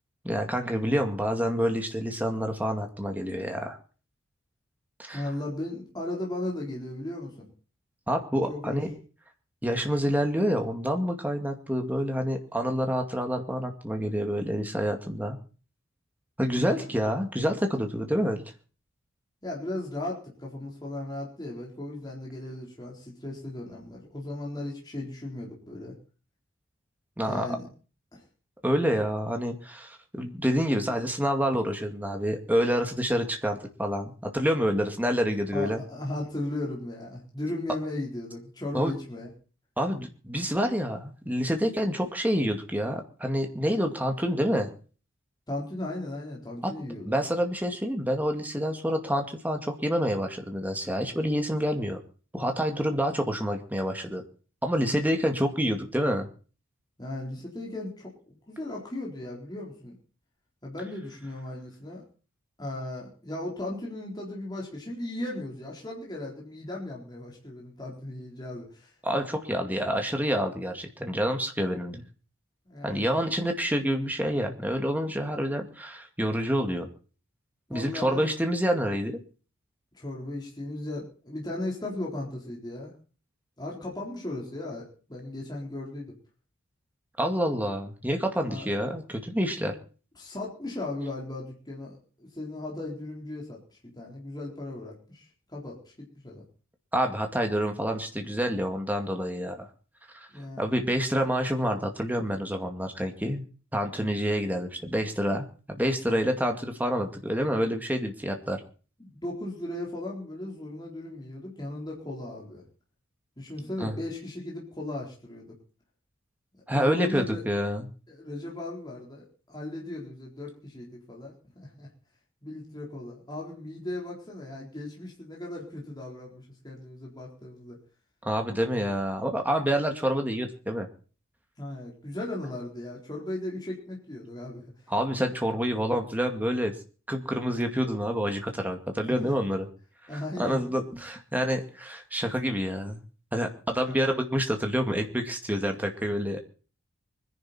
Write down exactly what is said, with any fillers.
Ya kanka biliyor musun? Bazen böyle işte lise anıları falan aklıma geliyor ya. Allah ben arada bana da geliyor biliyor musun? Abi bu Çok hani hoş. yaşımız ilerliyor ya ondan mı kaynaklı böyle hani anılar hatıralar falan aklıma geliyor böyle lise hayatında. Ha, güzeldik ya. Güzel takılıyorduk değil mi? Evet. Ya biraz rahattık, kafamız falan rahattı ya. Belki o yüzden de gelebilir, şu an stresli dönemler. O zamanlar hiçbir şey düşünmüyorduk böyle. Ha, Yani öyle ya hani dediğin gibi sadece sınavlarla uğraşıyordun abi. Öğle arası dışarı çıkardık falan. Hatırlıyor musun öğle arası? Nerelere gidiyorduk öyle? a- hatırlıyorum ya. Dürüm A- yemeye gidiyorduk. Çorba Abi, içmeye. abi biz var ya lisedeyken çok şey yiyorduk ya. Hani neydi o tantuni değil mi? Tantuni, aynen aynen tantuni Abi ben yiyorduk. sana bir şey söyleyeyim mi? Ben o liseden sonra tantuni falan çok yememeye başladım nedense ya. Hiç böyle yiyesim gelmiyor. Bu Hatay dürüm daha çok hoşuma gitmeye başladı. Ama lisedeyken çok yiyorduk değil mi? Yani lisedeyken çok güzel akıyordu ya, biliyor musun? Ya ben de düşünüyorum aynısını. Ee, Ya o tantuninin tadı bir başka. Şimdi yiyemiyoruz. Yaşlandık herhalde. Midem yanmaya başladı benim tantuni yiyince abi. Abi çok yağlı ya. Aşırı yağlı gerçekten. Canım sıkıyor benim de. Hani Yani yağın içinde pişiyor gibi bir şey yani. Öyle olunca harbiden yorucu oluyor. Bizim çorba vallahi içtiğimiz yer nereydi? çorba içtiğimiz yer bir tane esnaf lokantasıydı ya. Ar kapanmış orası ya. Ben geçen gördüydüm. Allah Allah. Niye kapandı ki Ha, ya? Kötü mü işler? satmış abi galiba dükkanı. Senin Hatay dürümcüye satmış bir tane. Güzel para bırakmış. Kapatmış gitmiş adam. Abi Hatay dürüm falan işte güzel ya ondan dolayı ya. Yani Abi beş lira maaşım vardı hatırlıyorum ben o zamanlar kanki. Tantuniciye giderdim işte beş lira. Ya beş lirayla tantuni falan alırdık öyle mi? Öyle bir şeydi fiyatlar. dokuz liraya falan böyle zurna dürüm yiyorduk. Yanında kola abi. Düşünsene, Hı. beş kişi gidip kola açtırıyorduk. Ha öyle Yanında da yapıyorduk Re- ya. Recep abi vardı. Hallediyordu bize. Dört kişiydik falan. Bir litre kola. Abi mideye baksana ya. Geçmişte ne kadar kötü davranmışız kendimize baktığımızda. Abi değil mi ya? Ama, ama bir yerler çorba da yiyorduk değil mi? Ha, güzel anılardı ya. Çorbayı da üç ekmek yiyorduk abi. Abi sen çorbayı falan filan böyle kıpkırmızı yapıyordun abi acı katarak. Hatırlıyorsun değil mi onları? Aynen. Anladın. Yani şaka gibi ya. Hani adam bir ara bıkmıştı hatırlıyor musun? Ekmek istiyoruz her dakika böyle.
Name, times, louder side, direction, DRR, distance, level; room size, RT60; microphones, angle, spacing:
voice 1, 0.2-3.8 5.0-5.2 8.1-8.9 9.6-15.4 16.4-18.4 27.2-27.5 28.6-35.8 38.7-38.9 39.8-44.7 46.6-46.7 47.1-52.0 52.3-54.2 54.6-56.3 69.0-72.0 72.8-76.9 77.7-79.2 87.2-89.7 96.9-99.7 100.1-100.3 100.6-103.4 103.7-108.6 113.8-113.9 116.7-117.9 128.3-130.9 134.9-136.7 137.1-139.7 140.1-143.0 143.3-146.4, equal, 10° right, 4 dB, 2.2 m, -28 dB
voice 2, 5.1-7.5 8.5-8.8 16.5-17.0 19.4-26.0 27.2-27.7 28.1-28.2 35.5-39.3 45.5-47.1 57.0-60.0 60.6-62.0 62.6-68.9 72.7-73.2 77.7-78.3 79.9-82.9 83.6-86.1 88.4-88.6 90.2-96.4 100.3-100.7 109.0-112.6 113.4-115.5 116.7-117.4 118.1-121.9 122.4-127.8 131.6-134.6 139.0-139.4 140.1-140.8 143.8-144.0, left 1 dB, 20° left, -3 dB, 4.1 m, -37 dB
24.0 x 11.0 x 4.4 m, 0.39 s
head